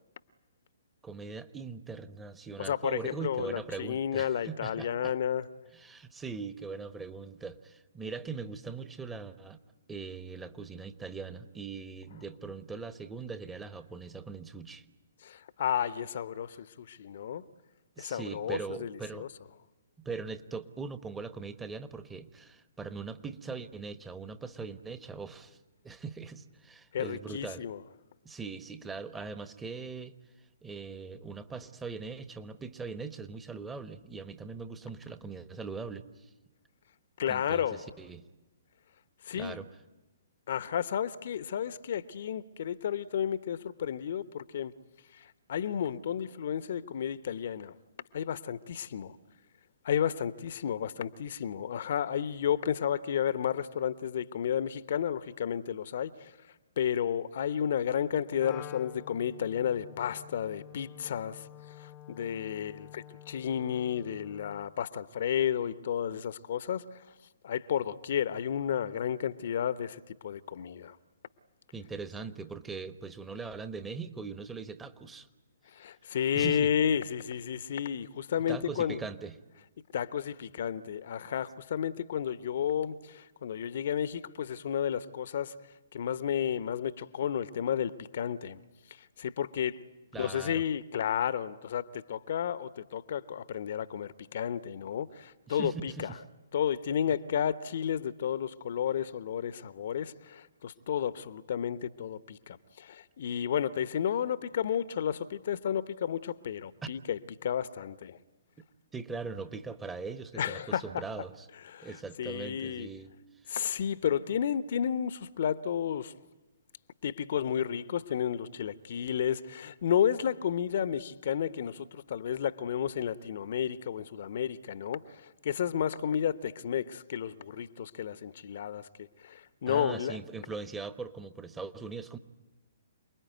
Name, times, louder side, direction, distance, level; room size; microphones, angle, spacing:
voice 1, 1.0-5.1 5.7-9.6 9.9-14.8 18.0-19.3 20.0-25.6 25.8-27.6 28.2-30.1 30.6-36.3 37.3-38.2 39.3-39.7 71.7-75.3 76.3-76.7 78.5-79.3 90.1-90.6 95.5-96.2 106.8-106.9 108.9-111.5 111.8-113.1 129.7-132.2, right 4 dB, 10° right, 1.2 m, -41 dB
voice 2, 2.6-5.5 15.2-17.4 18.0-19.3 26.9-27.8 37.2-37.9 39.2-39.6 40.5-44.7 45.2-47.7 48.1-49.2 49.8-56.3 56.8-67.0 67.4-71.0 75.7-79.0 79.9-85.5 85.9-88.6 89.0-89.8 90.2-96.1 96.5-108.2 110.3-111.0 111.6-112.9 113.5-116.1 117.0-130.2, left 9 dB, 55° left, 0.9 m, -32 dB
Wind instrument woodwind instrument, 58.4-64.7, left 13 dB, 25° left, 0.8 m, -49 dB
28.0 x 21.0 x 9.4 m
figure-of-eight pair, 125°, 0 cm